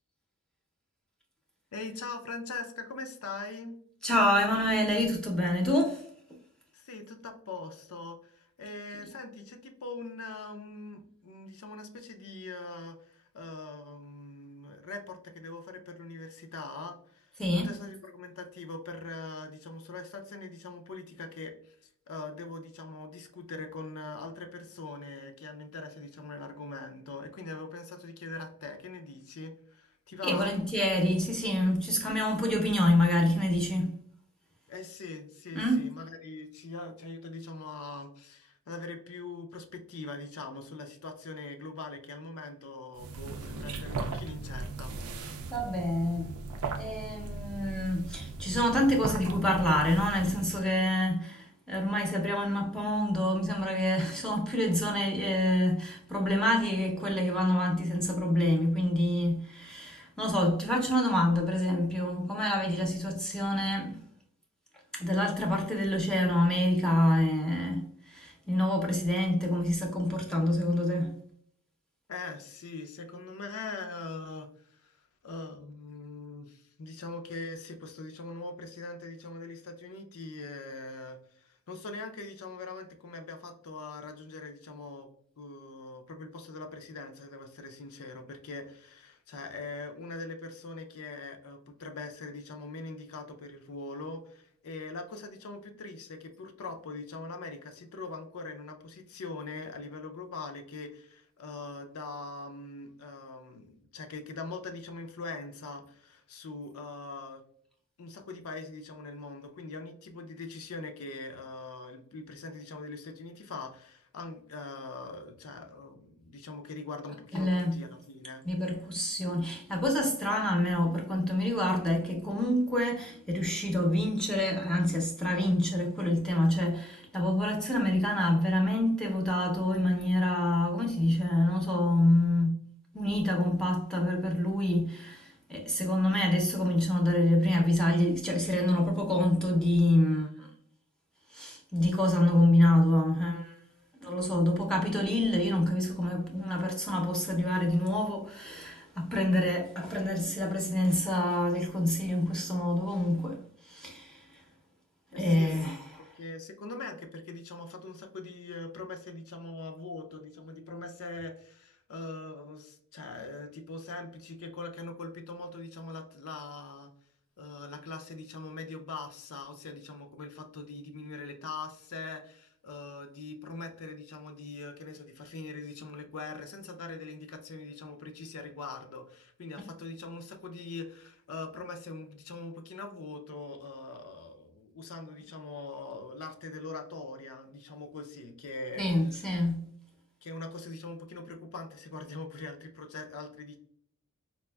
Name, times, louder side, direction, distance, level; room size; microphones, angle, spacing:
voice 1, 1.7-3.8 6.7-17.3 17.5-21.7 22.1-30.5 34.7-45.3 72.1-75.0 75.2-85.1 85.4-107.4 108.0-118.4 155.1-155.9 156.1-166.9 167.4-189.3 190.2-193.6, left 3 dB, 75° left, 0.5 m, -42 dB
voice 2, 4.0-6.0 17.4-17.7 30.2-33.9 35.5-35.8 45.5-46.3 46.8-64.0 64.9-71.1 117.3-117.8 118.4-132.5 132.9-140.5 141.3-143.5 144.0-154.2 155.2-155.8 188.8-189.6, left 1 dB, 5° left, 0.5 m, -27 dB
sound 1, 42.9-50.6, right 3 dB, 75° right, 0.4 m, -38 dB
4.1 x 2.5 x 2.2 m
head